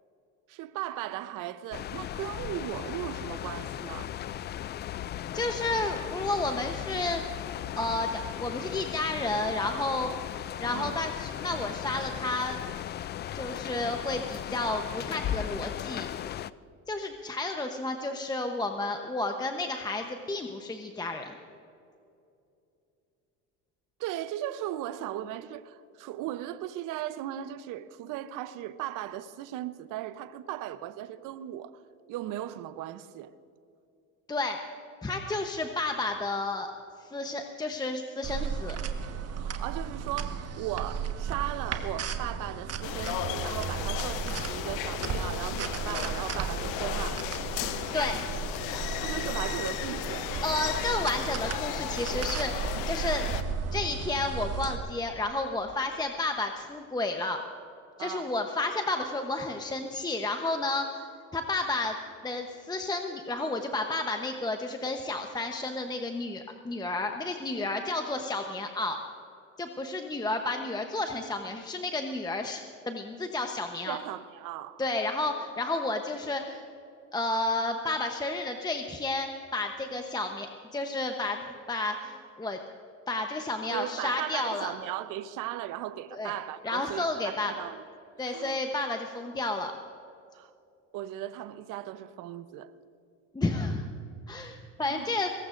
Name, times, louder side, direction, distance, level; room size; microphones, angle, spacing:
voice 1, 0.5-4.1 10.7-11.0 24.0-31.7 32.1-33.3 39.4-47.2 49.0-50.3 58.0-58.3 73.9-74.9 83.7-87.8 88.2-88.6 90.3-90.5 90.9-92.7 94.9-95.2, right 13 dB, 55° right, 0.8 m, -37 dB
sound 1, 1.7-16.5, left 11 dB, 30° left, 0.3 m, -37 dB
voice 2, 5.3-7.2 7.8-10.1 10.6-12.6 13.3-16.1 16.9-21.4 34.3-34.6 35.0-36.7 37.0-38.8 47.9-48.2 50.4-53.3 53.7-57.4 58.0-61.0 61.3-62.0 62.2-69.0 69.6-74.0 74.8-76.6 77.1-82.6 83.1-84.8 86.1-86.3 86.6-87.5 88.2-89.7 93.3-93.9 94.3-95.3, left 2 dB, 10° left, 0.9 m, -31 dB
Lovely Cube Problem (Right channel only), 38.2-54.8, right 6 dB, 40° right, 1.4 m, -35 dB
sound 2, 42.8-53.4, left 12 dB, 70° left, 0.9 m, -35 dB
21.5 x 18.0 x 2.6 m
supercardioid pair, 90°, 37 cm